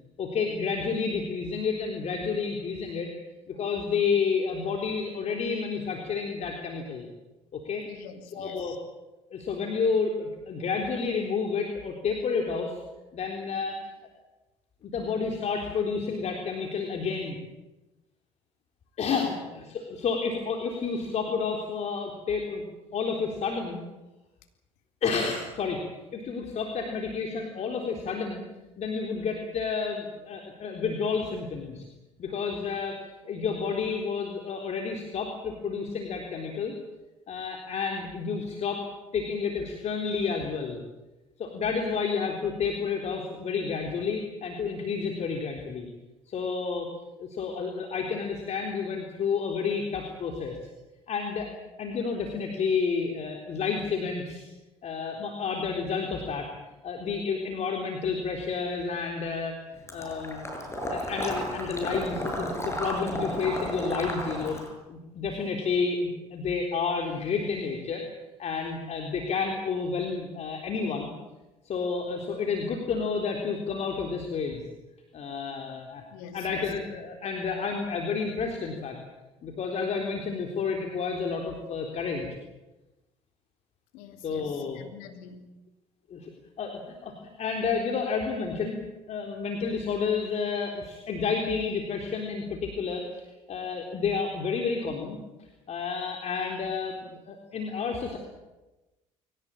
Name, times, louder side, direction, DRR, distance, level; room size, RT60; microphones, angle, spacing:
voice 1, 0.2-3.1 3.5-7.1 7.5-7.9 8.3-8.8 9.3-12.8 13.1-13.8 14.8-17.4 19.0-22.6 22.9-23.8 25.0-25.8 26.1-28.4 28.8-31.8 32.2-33.0 33.2-36.7 37.3-38.8 39.1-40.8 41.4-45.9 46.3-46.9 47.2-50.6 51.1-51.5 51.8-54.5 54.8-56.5 56.8-59.6 59.9-64.6 64.9-68.0 68.4-71.1 71.7-74.6 75.1-76.0 76.3-79.0 79.4-82.3 84.2-84.8 86.1-86.3 86.6-87.1 87.4-88.8 89.1-95.2 95.7-98.2, left 5 dB, 55° left, 3 dB, 3.8 m, -30 dB
voice 2, 7.8-8.8 14.3-14.4 19.2-19.4 76.1-76.7 83.9-85.6, left 7 dB, 80° left, 6 dB, 3.2 m, -46 dB
Water / Liquid, 59.9-64.7, equal, 20° left, 7.2 m, -33 dB
23.0 x 18.5 x 9.0 m, 1.1 s
supercardioid pair, 75°, 14 cm